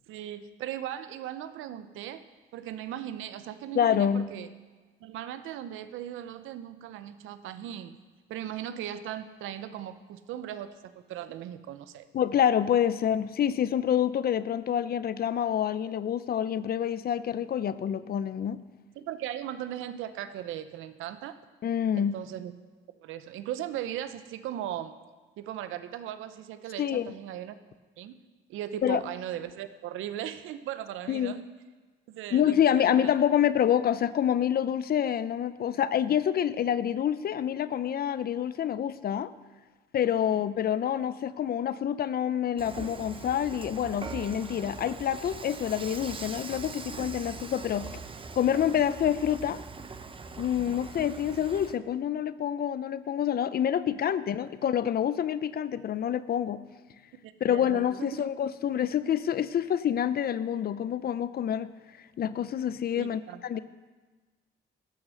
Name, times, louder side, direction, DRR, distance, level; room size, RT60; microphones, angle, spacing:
voice 1, 0.1-2.3 2.5-4.5 5.0-8.0 8.3-12.0 19.0-21.4 21.9-22.5 23.0-24.9 25.4-27.6 28.0-28.2 28.5-31.5 32.1-33.1 40.3-40.4 53.9-54.0 57.2-58.3 62.9-63.6, right 11 dB, 90° right, 12 dB, 0.6 m, -38 dB
voice 2, 3.8-4.3 12.1-18.6 21.6-22.2 26.8-27.1 28.8-29.0 31.1-31.4 32.3-39.3 39.9-47.9 48.4-49.6 50.4-56.6 57.4-61.7 62.2-63.6, left 9 dB, 50° left, 15 dB, 0.5 m, -27 dB
Dishes pots and pans / Frying (food), 42.6-51.8, right 4 dB, 25° right, 0.7 m, -42 dB
12.0 x 6.4 x 6.2 m, 1.3 s
cardioid pair, 90°, 20 cm